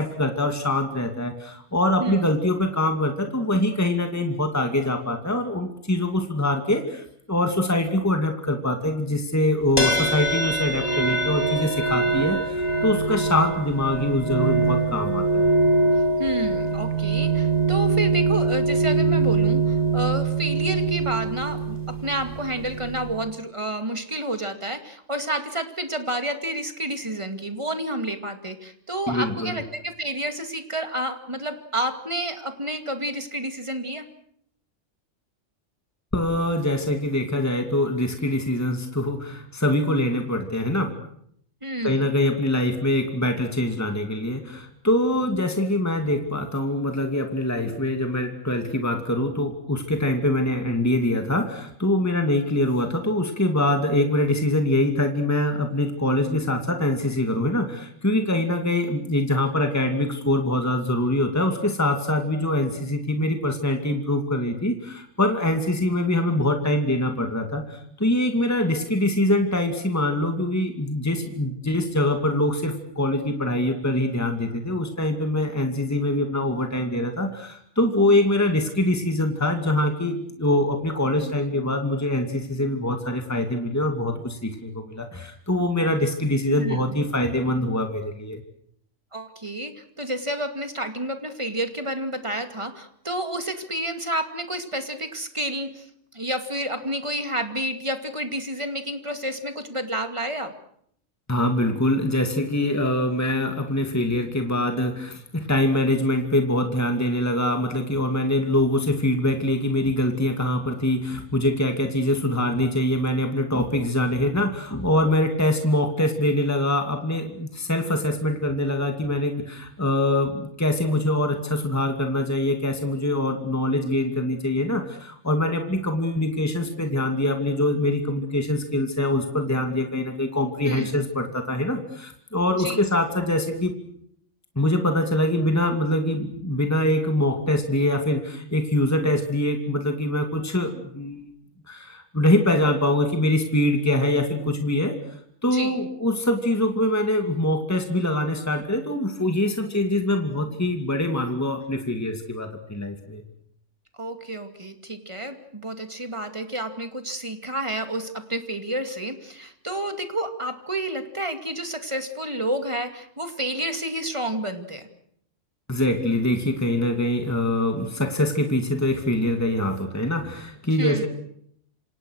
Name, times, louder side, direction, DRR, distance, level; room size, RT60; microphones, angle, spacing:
voice 1, 0.0-15.5 29.1-29.6 36.1-40.9 41.8-88.4 101.3-133.8 134.6-141.3 141.7-144.9 145.4-153.2 165.7-171.1, left 1 dB, 10° left, 5 dB, 2.5 m, -24 dB
sound 1, 9.8-23.3, right 3 dB, 30° left, 3.3 m, -23 dB
voice 2, 16.2-34.0 41.6-42.0 86.5-86.8 89.1-95.9 96.1-100.5 130.6-130.9 132.6-132.8 145.5-145.8 154.0-164.9 170.8-171.1, right 1 dB, 25° right, 8 dB, 2.5 m, -30 dB
28.0 x 26.0 x 6.5 m, 0.68 s
omnidirectional pair, 1.3 m